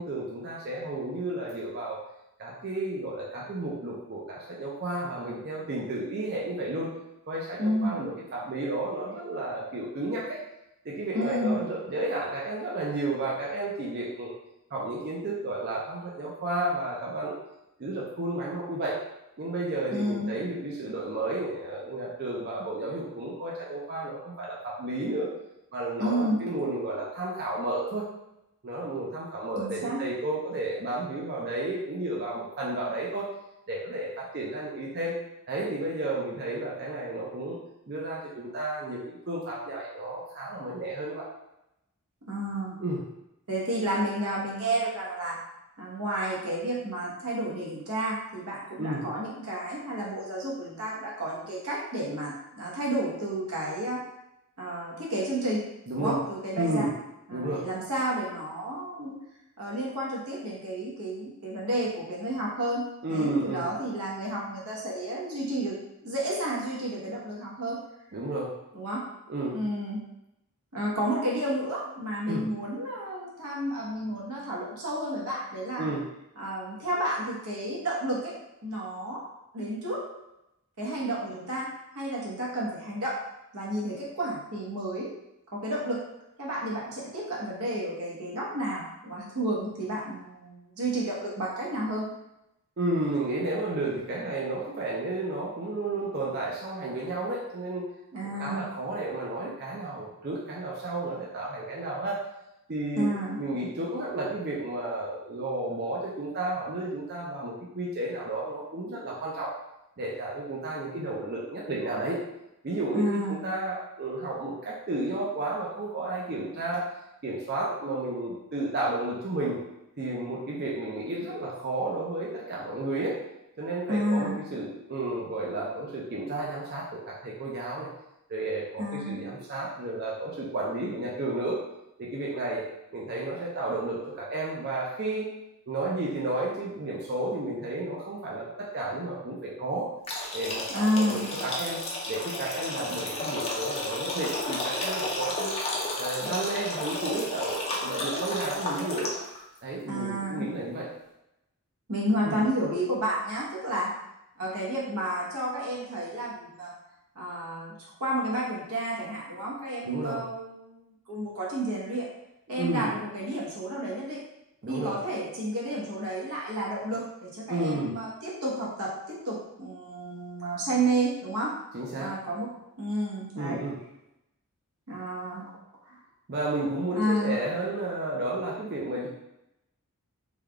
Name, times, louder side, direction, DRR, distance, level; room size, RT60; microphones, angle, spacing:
voice 1, 0.0-2.0 2.4-6.9 7.3-10.4 10.8-14.3 14.7-17.4 17.8-19.0 19.4-25.3 25.7-28.0 28.6-33.3 33.7-35.1 35.5-37.6 37.9-41.3 42.7-43.0 48.8-49.0 55.9-56.2 56.6-56.9 57.3-57.6 63.0-63.7 68.1-68.5 69.3-69.6 72.3-72.4 75.8-76.0 92.8-97.8 98.4-102.2 102.7-103.1 103.4-109.5 110.0-112.2 112.6-116.9 117.2-119.6 120.0-123.1 123.6-127.9 128.3-131.6 132.0-132.6 132.9-135.3 135.7-139.9 140.3-141.8 142.1-145.6 146.0-149.1 149.6-150.9 152.2-152.4 159.8-160.2 162.6-162.9 164.6-165.0 167.5-167.9 171.7-172.1 173.4-173.8 176.3-179.1, right 2 dB, 45° right, -4 dB, 0.5 m, -32 dB
voice 2, 7.6-8.1 11.1-11.7 19.9-20.3 26.0-26.4 29.5-30.0 42.2-42.8 43.5-45.4 45.8-54.1 54.6-55.7 56.0-56.9 57.3-59.2 59.6-65.8 66.0-67.8 68.7-69.2 69.5-70.1 70.7-75.9 76.4-78.4 78.6-80.2 80.8-83.3 83.5-85.1 85.5-92.1 98.1-98.7 103.0-103.4 112.9-113.4 123.9-124.4 128.8-129.1 140.7-141.2 149.9-150.5 151.9-153.9 154.4-156.7 157.1-162.1 162.5-164.2 164.7-171.7 172.0-173.6 174.9-175.5 175.8-176.0 176.9-177.4, right 1 dB, 85° right, -5 dB, 1.1 m, -31 dB
sound 1, 140.0-149.4, left 2 dB, 30° left, 0.6 m, -32 dB
3.4 x 2.3 x 3.5 m, 0.87 s
head